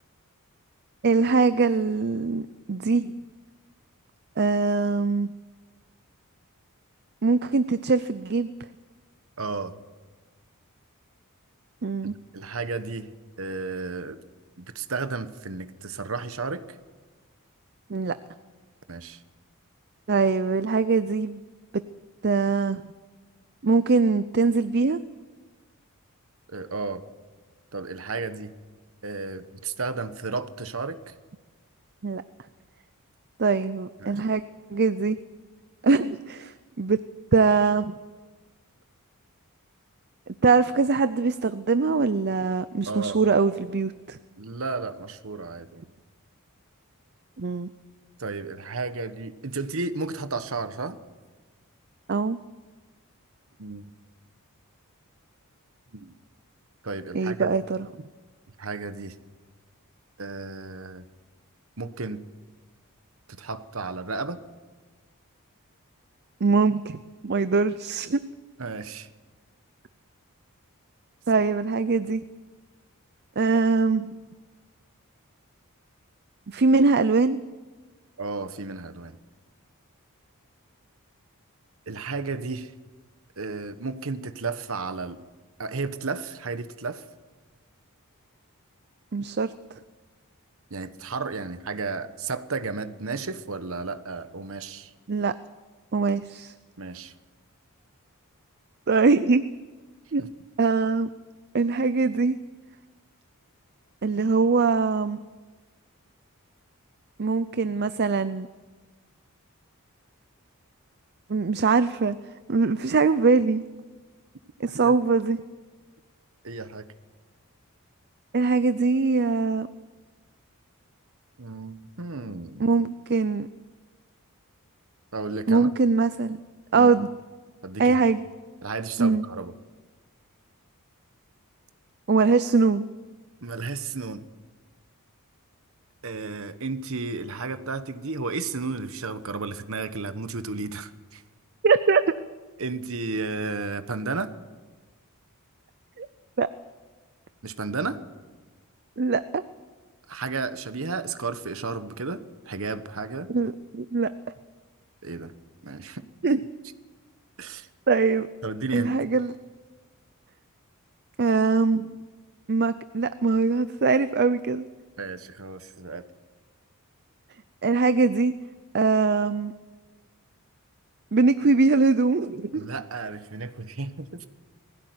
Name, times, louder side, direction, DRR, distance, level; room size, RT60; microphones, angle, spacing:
voice 1, 1.0-3.1 4.4-5.3 7.2-8.5 11.8-12.1 17.9-18.2 20.1-21.4 22.2-22.8 23.6-25.0 32.0-32.2 33.4-34.4 34.7-35.2 35.8-37.0 37.3-37.9 40.4-44.2 47.4-47.7 52.1-52.4 57.1-57.9 66.4-68.2 71.3-72.2 73.4-74.1 76.5-77.4 89.1-89.5 95.1-95.3 95.9-96.5 98.9-99.4 100.1-100.2 100.6-101.1 101.5-102.4 104.0-105.2 107.2-108.5 111.3-112.2 112.5-113.6 114.6-115.4 118.3-119.7 122.6-123.5 125.5-126.4 126.7-127.1 127.8-128.2 129.0-129.2 132.1-132.9 141.6-142.0 146.0-146.1 146.4-146.5 149.0-149.4 153.3-154.1 156.2-156.4 157.9-158.3 158.7-159.3 161.2-161.9 162.5-164.6 167.6-168.3 168.7-169.5 171.1-172.6, right 4 dB, 45° right, 13 dB, 0.6 m, -22 dB
voice 2, 9.4-9.8 12.0-13.1 13.4-14.2 14.6-16.8 18.9-19.2 26.5-27.0 27.7-28.5 29.0-31.1 34.0-34.1 42.9-43.2 44.4-45.9 48.2-51.0 53.6-53.9 55.9-56.1 56.8-57.5 58.6-59.2 60.2-61.0 61.8-62.2 63.3-64.4 68.6-69.1 78.2-79.2 81.9-82.7 83.4-85.2 85.6-87.0 90.7-94.9 96.8-97.1 100.2-100.3 114.7-114.9 116.4-116.9 121.4-122.7 125.1-125.7 126.7-126.9 127.6-128.1 128.6-129.5 133.4-134.3 136.0-141.2 142.6-144.3 147.4-148.0 150.1-153.3 155.0-155.3 155.6-156.0 157.4-157.7 158.4-158.9 165.0-166.0 172.5-174.3, right 4 dB, 65° right, 11 dB, 1.2 m, -33 dB
20.5 x 16.5 x 9.6 m, 1.3 s
head